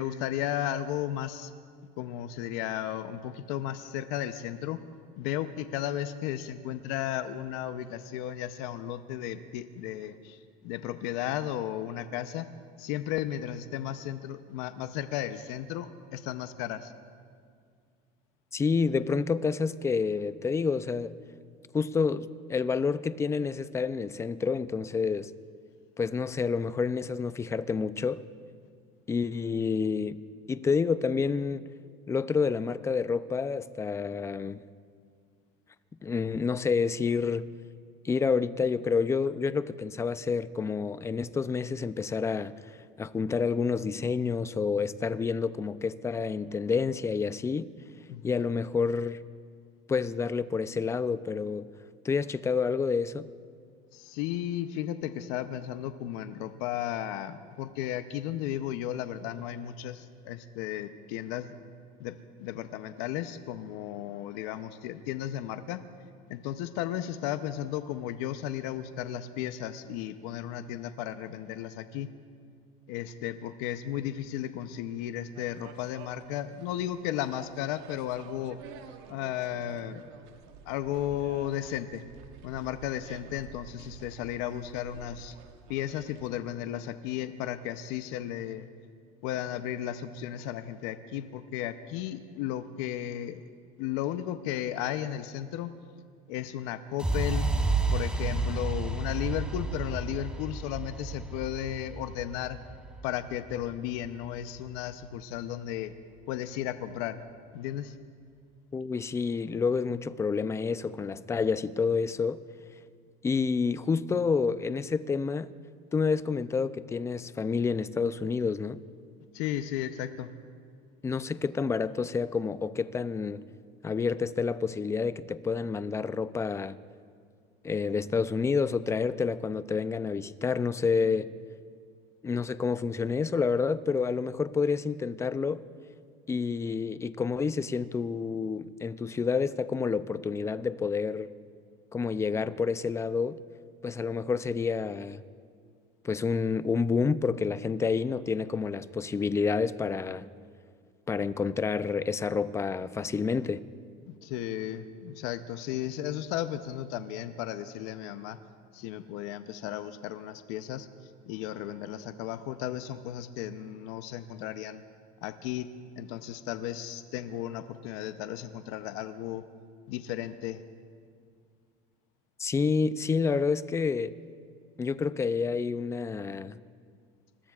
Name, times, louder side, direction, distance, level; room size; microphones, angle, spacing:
voice 1, 0.0-1.5 2.0-4.8 5.2-12.5 12.8-16.9 48.1-48.3 53.9-61.5 62.0-65.8 66.3-72.1 72.9-78.6 79.1-80.0 80.7-82.0 82.4-85.4 85.7-88.7 89.2-93.4 93.8-95.7 96.3-97.5 97.9-102.6 103.0-105.9 106.3-107.2 107.5-108.0 119.3-120.3 154.1-158.4 158.7-164.8 165.2-165.7 166.0-169.4 169.9-170.6, left 11 dB, 75° left, 0.7 m, -34 dB
voice 2, 18.5-21.1 21.7-25.3 26.0-28.2 29.1-30.2 30.5-31.7 32.1-34.6 36.0-37.5 38.0-42.5 43.0-47.7 48.2-49.2 49.9-51.7 52.0-53.3 108.7-112.4 113.2-115.5 115.9-118.8 121.0-123.4 123.8-126.8 127.6-131.3 132.2-135.6 136.3-141.3 141.9-143.4 143.8-145.2 146.0-150.3 151.1-153.6 172.4-174.1 174.8-176.6, left 5 dB, 15° left, 0.4 m, -29 dB
sound 1, 75.3-86.3, right 7 dB, 70° right, 1.2 m, -50 dB
sound 2, 97.0-104.9, right 3 dB, 5° right, 0.9 m, -32 dB
27.0 x 21.5 x 2.4 m
cardioid pair, 130°, 19 cm